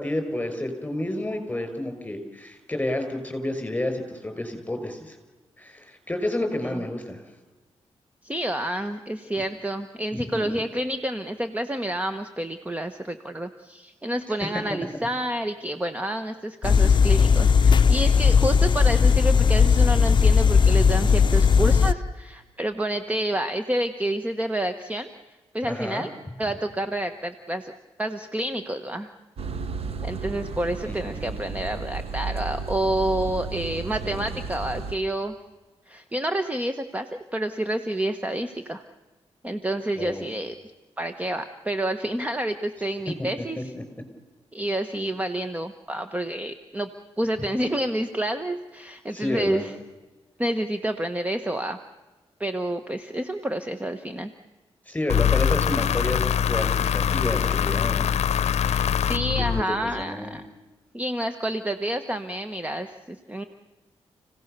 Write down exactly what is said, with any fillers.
ti de poder ser tú mismo y poder como que crear tus propias ideas y tus propias hipótesis. Creo que eso es lo que más me gusta. Sí, va, es cierto. En psicología clínica, en esta clase mirábamos películas, recuerdo, y nos ponían a analizar y que, bueno, hagan estos casos clínicos. Y es que justo para eso sirve, porque a veces uno no entiende por qué les dan ciertos cursos, pero ponete, va, ese de que dices de redacción, pues al Ajá. final te va a tocar redactar casos, casos clínicos, va. Entonces por eso tienes que aprender a redactar, ¿va? O eh, matemática, ¿va? Que yo... Yo no recibí esa clase, pero sí recibí estadística. Entonces yo así de, ¿para qué va? Pero al final ahorita estoy en mi tesis y yo así valiendo, ¿va? Porque no puse atención en mis clases. Entonces sí, necesito aprender eso, ¿va? Pero pues es un proceso al final. Sí, ¿verdad? Para esas sumatorias cualitativas. Sí, ajá. Y en las cualitativas también, mira, es, es,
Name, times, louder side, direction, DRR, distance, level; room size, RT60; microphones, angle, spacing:
voice 1, 0.0-5.2 5.6-7.2 10.1-10.5 25.6-26.1 30.8-31.6 34.0-34.4 39.9-40.3 43.4-43.5 43.7-43.8 49.1-49.7 54.9-58.1 58.6-58.7 59.1-60.4, left 1 dB, 10° left, 6 dB, 6.1 m, -30 dB
voice 2, 8.2-25.1 25.5-26.1 26.4-27.7 28.0-29.1 30.0-35.3 35.9-38.8 39.4-40.5 41.0-43.6 44.5-46.9 47.2-49.7 50.4-51.8 52.4-54.3 58.6-60.4 60.9-63.4, right 1 dB, 15° right, 9 dB, 1.2 m, -29 dB
sound 1, 16.6-21.9, left 6 dB, 45° left, 0.7 m, -17 dB
sound 2, 29.4-35.0, right 4 dB, 65° right, 1.4 m, -33 dB
sound 3, 55.1-60.0, left 8 dB, 75° left, 0.8 m, -23 dB
30.0 x 17.5 x 6.8 m, 1.2 s
cardioid pair, 95°, 11 cm